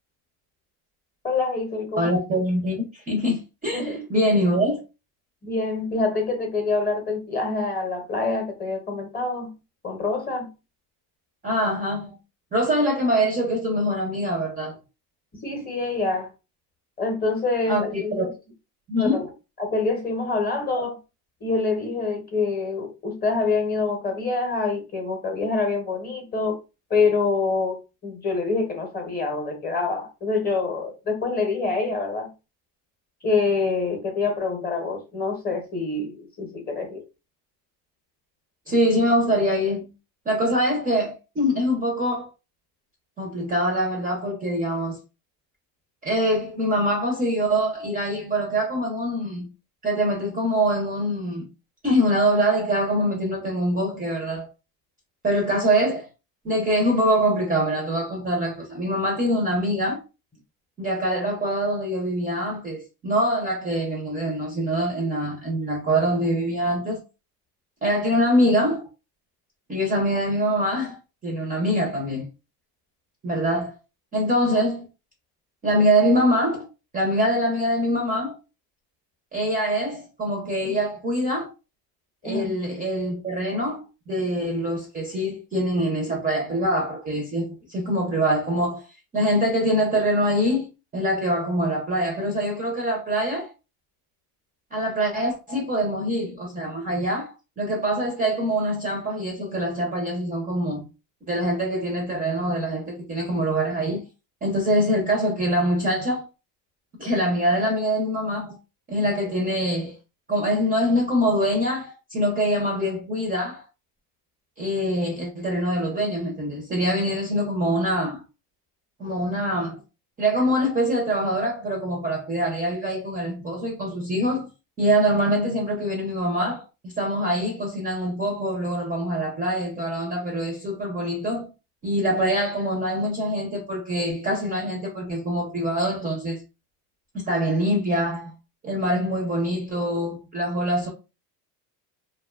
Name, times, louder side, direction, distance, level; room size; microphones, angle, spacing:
voice 1, 1.2-2.1 3.7-4.0 5.4-9.5 9.8-10.5 15.4-16.3 17.0-18.3 19.0-19.3 19.6-21.0 21.4-26.6 26.9-32.3 33.2-37.0 80.6-80.8 82.2-82.6, left 3 dB, 20° left, 0.7 m, -26 dB
voice 2, 2.0-4.8 11.4-12.1 12.5-14.8 17.7-18.2 18.9-19.2 38.7-39.9 40.3-42.3 43.2-45.0 46.0-49.5 49.8-51.5 51.8-54.5 55.2-56.1 56.4-60.0 60.8-67.0 67.8-68.8 69.7-71.0 71.2-72.3 73.2-73.7 74.1-74.9 75.6-76.7 76.9-78.4 79.3-81.5 82.2-88.8 89.1-90.7 90.9-93.5 94.7-100.9 101.3-104.0 104.4-106.3 107.0-108.6 108.9-110.0 110.3-113.6 114.6-118.2 119.0-119.8 120.2-124.5 124.8-126.6 127.0-131.5 131.8-136.4 137.1-138.3 138.6-140.9, equal, 20° right, 0.5 m, -24 dB
2.5 x 2.2 x 2.3 m
cardioid pair, 130°, 47 cm